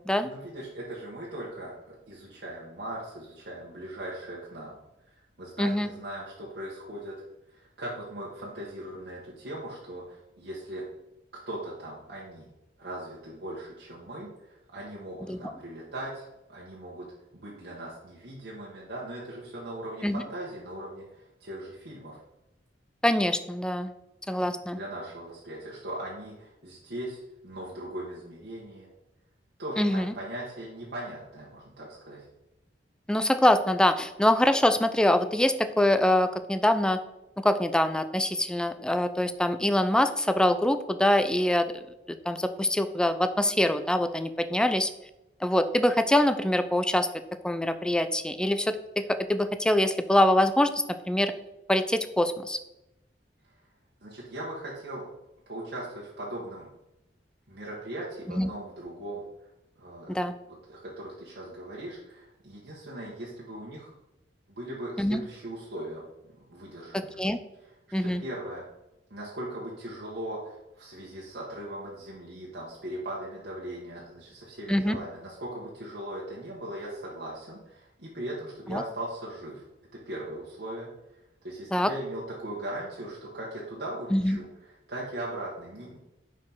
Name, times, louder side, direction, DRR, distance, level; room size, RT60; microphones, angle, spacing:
voice 1, 0.2-4.7 5.4-7.1 7.5-10.8 11.5-12.5 12.8-17.1 17.3-22.2 24.4-28.9 29.6-32.2 53.6-53.7 54.0-55.0 55.5-56.7 57.5-59.2 59.8-60.2 60.5-63.9 64.5-67.2 68.0-68.6 69.1-79.6 79.9-80.9 81.4-86.0, right 1 dB, 65° right, -6 dB, 1.3 m, -39 dB
voice 2, 5.6-5.9 15.3-15.4 20.0-20.2 23.0-23.9 24.3-24.8 29.8-30.1 33.1-37.0 37.4-41.8 42.1-44.9 45.4-47.1 47.4-51.3 51.7-52.6 58.3-58.5 60.1-60.3 65.0-65.2 66.9-67.4 67.9-68.2 74.7-75.0 78.7-78.8 81.7-81.9 84.1-84.4, left 1 dB, 5° left, 10 dB, 0.3 m, -24 dB
5.8 x 4.9 x 4.4 m, 0.92 s
head